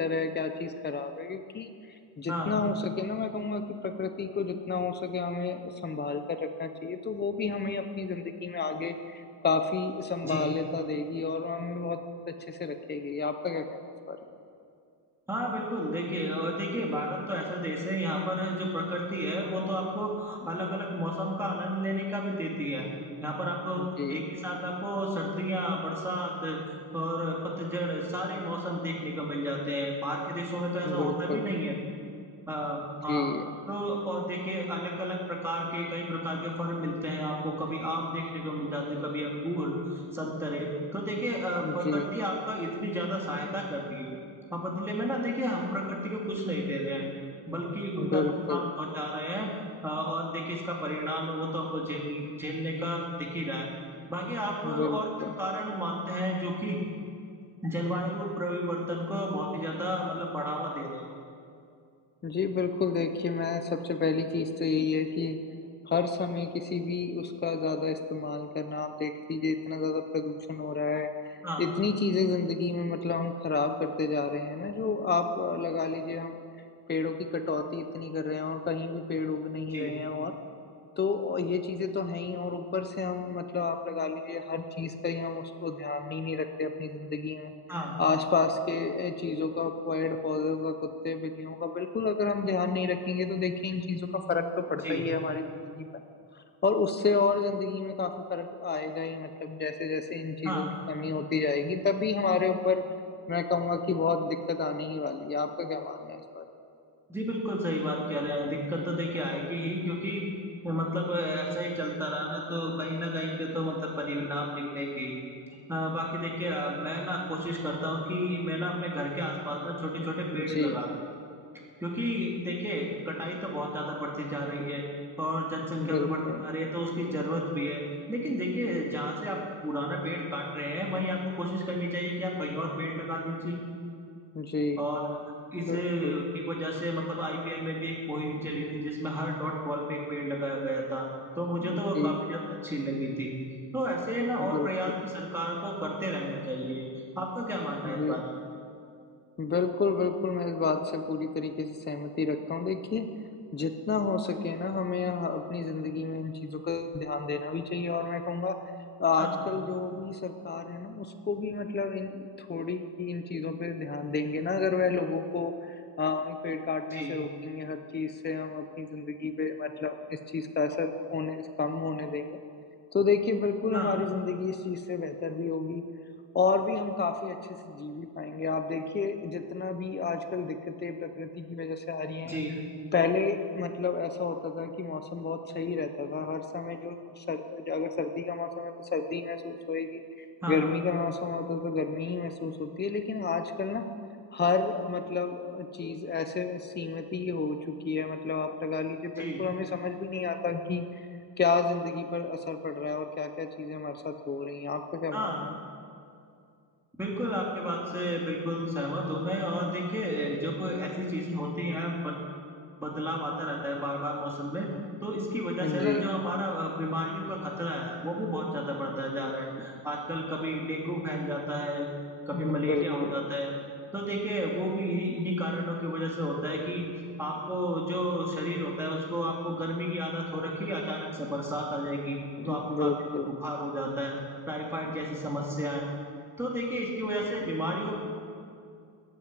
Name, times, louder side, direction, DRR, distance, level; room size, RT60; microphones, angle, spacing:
voice 1, 0.0-1.7 2.2-13.7 14.1-14.2 23.8-24.2 30.8-31.4 33.1-33.5 41.6-42.1 48.0-48.6 54.6-55.3 62.2-65.4 65.9-76.4 76.9-80.3 81.0-87.5 88.0-96.0 96.4-102.8 103.3-106.4 120.3-120.8 125.8-126.4 134.3-134.9 135.6-136.2 141.6-142.2 144.4-145.0 147.8-148.2 149.4-153.1 153.5-158.6 159.0-172.4 172.9-175.8 176.3-182.4 182.9-190.0 190.5-193.9 194.3-200.8 201.4-205.5 215.6-216.1 222.3-223.2 232.4-233.4, left 4 dB, 20° left, 8 dB, 0.7 m, -31 dB
voice 2, 15.3-22.9 23.2-23.8 24.1-26.6 26.9-31.7 32.5-33.3 33.7-44.1 44.5-47.0 47.5-49.5 49.8-53.7 54.1-55.1 55.4-56.8 57.6-61.1 71.4-71.6 79.7-79.9 87.7-88.0 94.8-95.0 100.4-100.7 107.1-110.2 110.6-115.2 115.5-120.9 121.8-124.8 125.2-127.8 128.1-133.6 134.8-135.2 135.5-141.1 141.4-143.3 143.7-148.3 159.2-159.4 166.9-167.1 173.7-173.9 182.2-182.5 190.4-190.7 199.2-199.4 205.1-205.4 207.0-212.2 212.8-214.7 215.0-221.9 222.3-223.5 223.9-226.8 227.2-232.2 232.4-232.9 233.4-234.2 234.5-235.9 236.4-238.1, equal, 5° right, -3 dB, 2.4 m, -32 dB
17.0 x 9.4 x 7.4 m, 2.3 s
cardioid pair, 180°, 46 cm